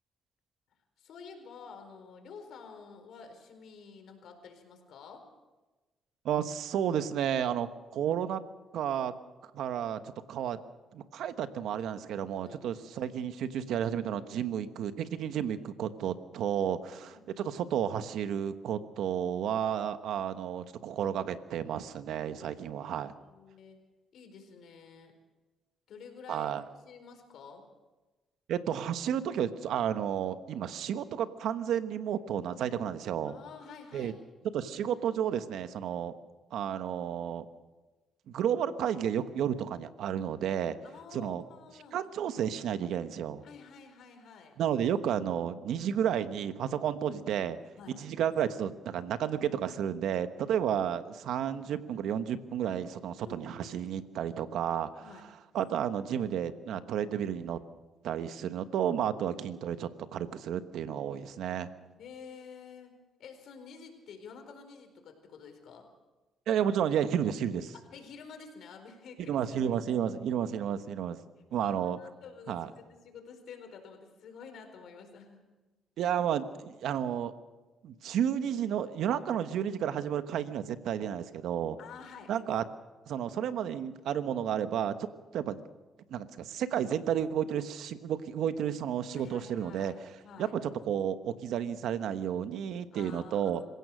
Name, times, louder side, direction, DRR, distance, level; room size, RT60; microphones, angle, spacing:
voice 1, 1.0-5.2 12.4-12.7 16.6-17.2 22.7-23.8 24.1-25.1 25.9-26.6 26.8-27.6 33.3-34.1 40.8-42.0 43.4-44.5 47.0-47.2 47.8-48.0 53.2-54.1 55.0-55.2 59.3-59.4 62.0-62.9 63.2-65.9 67.9-69.4 71.6-75.4 81.8-82.3 89.1-90.6 92.9-93.5, left 5 dB, 75° left, 5 dB, 4.4 m, -50 dB
voice 2, 6.2-8.4 8.7-9.1 9.4-10.6 10.9-23.1 26.3-26.6 28.5-33.3 33.9-34.1 34.5-36.1 36.5-37.4 38.3-40.8 41.1-41.4 41.9-43.4 44.6-47.6 48.0-55.1 55.5-57.6 58.0-61.7 66.5-67.7 69.3-71.2 71.5-72.0 72.5-72.7 76.0-77.3 77.8-81.8 82.3-82.6 83.1-85.6 86.1-90.1 90.4-93.6, right 9 dB, 80° right, 11 dB, 1.2 m, -32 dB
26.0 x 16.5 x 6.4 m, 1.2 s
cardioid pair, 90°, 0 cm